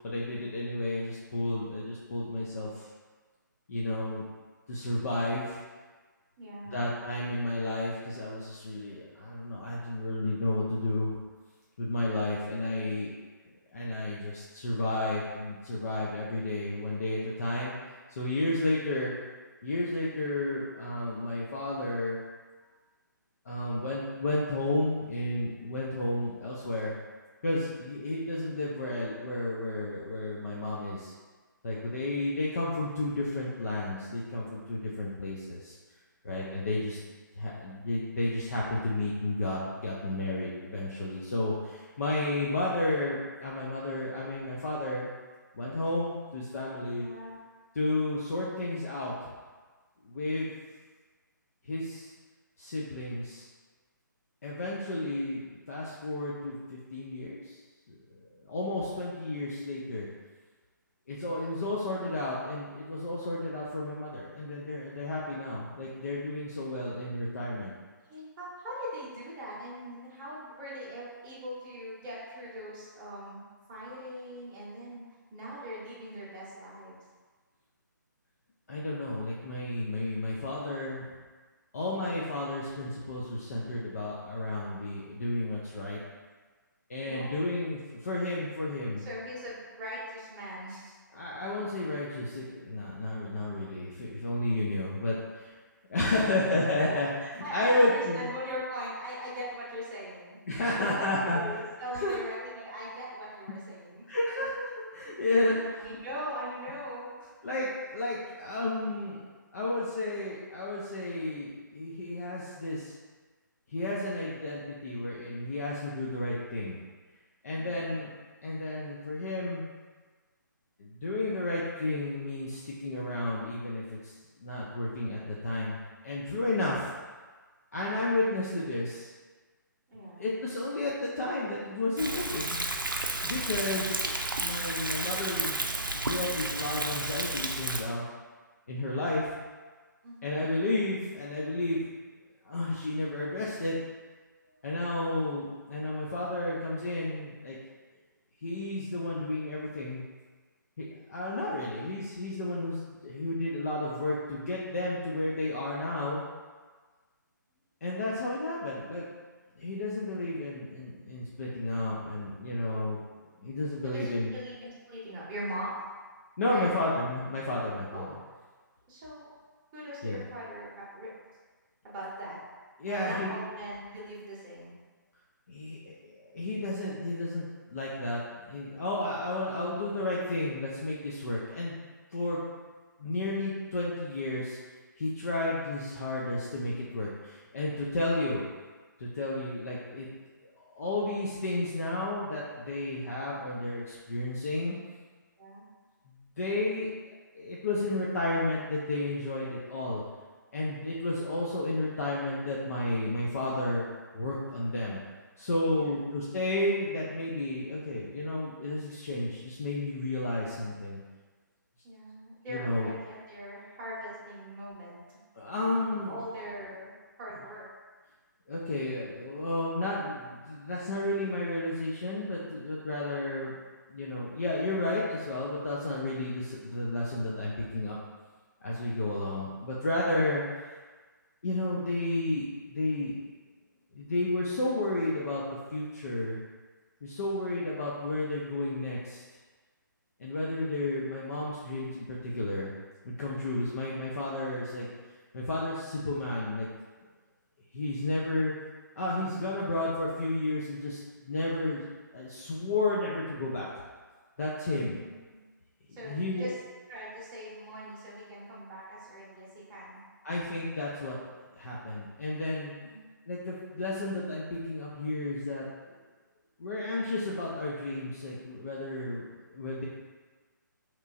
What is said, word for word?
but I did it anyway. I just pulled, I just pulled myself, you know, to survive yeah. that time in my life, because I was just really, I don't know, I didn't really know what to do with my life, and I and I just survived and survived every day, one day at a time. So years later, years later, um, my father um, went went home and went home elsewhere, because he, he doesn't live where where where where my mom is. Like they they come from two different lands. They come from two different places, right? And they just ha- they, they just happened to meet and got got married eventually. So my mother, uh, my mother, I mean my father went home to his family to sort things out with his siblings. Eventually, fast forward to fifteen years, almost twenty years later, it's all, it was all sorted out, and it was all sorted out for my mother, and then they're they're happy now. Like they're doing so well in retirement. How, how did they do that? And how were they a- able to get through those um, fighting and then now they're living their best lives? I don't know. Like my my my father, all my father's principles were centered about around the doing what's right and Oh, doing for him for him. so he's a righteous man. I, I won't say righteous. It, not not not really. If, if only you knew. But I, I I understand what your point. I, I get what you're saying. would. Tell me directly. I get what you were saying. Yeah. I know, I know. like like um I would say I would say he he has this he has an identity wherein he has to do the right thing, and then and then for him, doing the right thing means sticking around even if it's not working at the time. And true enough, and I'm witness to this, Yeah. it was only at the time that it wasn't working, because my, my mother she had this lot of anxiety, it turns out, in her life, and I believe, and I believe, oh, she never addressed it. And now, and now my father comes in, like he's the one doing everything. He, uh, not really. He's he's the one who's who did a lot of work to get them to where they are now, and that's how it happened. But he doesn't believe in, in, in splitting up, and you know, he doesn't Who believe doesn't in. believe in splitting up? Your mom? No, my Or father, my father, my father. oh, so kudos to Yeah. your father about about that. Yeah, Not he all men believe the same. he he doesn't he doesn't like that. He, oh, I, I'll I'll do the right thing. Let's make this work. And for nearly twenty years, he tried his hardest to make it work. And to tell you, to tell you, like it, all these things now that they have and they're experiencing, Yeah. they it was in retirement that they enjoyed it all, and it was also in retirement that my my father worked on them. So to say that maybe okay, you know, this exchange just made me realize something. Yeah. you They're already know at their harvesting moment of um all their hard work. okay, well, not that's not really my realization, but, but rather, you know, yeah, you're right as well, but that's not really the, s- the lesson that I'm picking up as we go along. But rather, you know, they they they were so worried about the future. They're so worried about where they're going next, and whether their my mom's dreams in particular would come true. 'Cause My my father is like my father's a simple man. Like he's never ah he's gone abroad for a few years and just never uh, swore never to go back. That's him. So he He just try to save money so he can come back as early as he can. I think that's what happened. And then like the lesson that I'm picking up here is that we're anxious about our dreams, like whether whether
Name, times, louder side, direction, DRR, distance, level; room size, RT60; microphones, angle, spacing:
voice 1, 0.0-2.9 3.7-4.2 4.7-5.6 6.7-11.1 11.8-13.1 13.7-17.7 18.2-19.2 19.6-22.2 23.5-26.9 27.4-31.1 31.6-35.8 36.2-37.0 37.4-45.1 45.5-47.1 47.7-49.3 50.0-50.5 51.7-52.1 52.6-53.5 54.4-57.6 57.9-58.0 58.5-60.1 61.1-67.7 78.7-81.0 81.7-86.0 86.9-89.0 91.1-95.6 95.9-97.1 97.3-98.2 100.5-101.4 102.0-102.1 104.1-105.9 107.4-109.2 109.5-112.9 113.7-116.8 117.4-118.1 118.4-119.6 120.8-124.1 124.4-125.8 126.0-126.9 127.7-129.1 130.2-132.6 133.2-138.0 138.7-139.3 140.2-141.9 142.4-143.8 144.6-147.6 148.4-150.0 150.8-156.2 157.8-159.1 159.6-163.0 163.4-164.3 166.4-168.1 170.0-170.2 172.8-173.3 175.5-181.8 182.1-182.4 183.0-184.6 185.0-188.4 189.0-190.1 190.6-194.7 196.1-196.9 197.3-200.0 200.5-203.9 204.1-205.0 205.4-211.0 212.5-212.9 215.4-216.2 218.5-223.5 223.9-228.0 228.6-230.4 231.4-233.1 233.9-235.4 235.7-236.4 237.0-239.2 240.2-242.7 243.0-244.9 245.3-246.7 247.7-248.5 249.0-251.8 252.1-253.7 254.4-255.0 255.9-256.5 260.2-261.2 261.6-262.7 263.3-265.7 266.6-269.2 269.5-269.8, left 2 dB, 50° left, -5 dB, 0.6 m, -32 dB
voice 2, 6.4-6.9 47.0-47.4 68.1-73.4 73.7-75.0 75.3-77.0 87.0-87.6 89.0-91.0 96.8-104.0 105.1-105.2 105.8-107.3 117.5-117.9 129.9-130.2 140.0-140.4 144.4-144.5 163.8-165.7 166.5-167.0 167.9-168.0 168.9-169.4 169.7-171.1 171.8-172.4 172.9-174.7 195.4-195.7 205.7-206.3 211.8-215.2 215.9-216.9 217.2-217.7 243.4-243.8 254.8-255.4 255.9-256.5 256.9-260.0 262.8-263.1, equal, 15° right, -8 dB, 0.9 m, -40 dB
Thunder, 132.0-137.8, right 2 dB, 90° right, 0.4 m, -32 dB
4.3 x 3.0 x 2.5 m, 1.4 s
figure-of-eight pair, 140°, 11 cm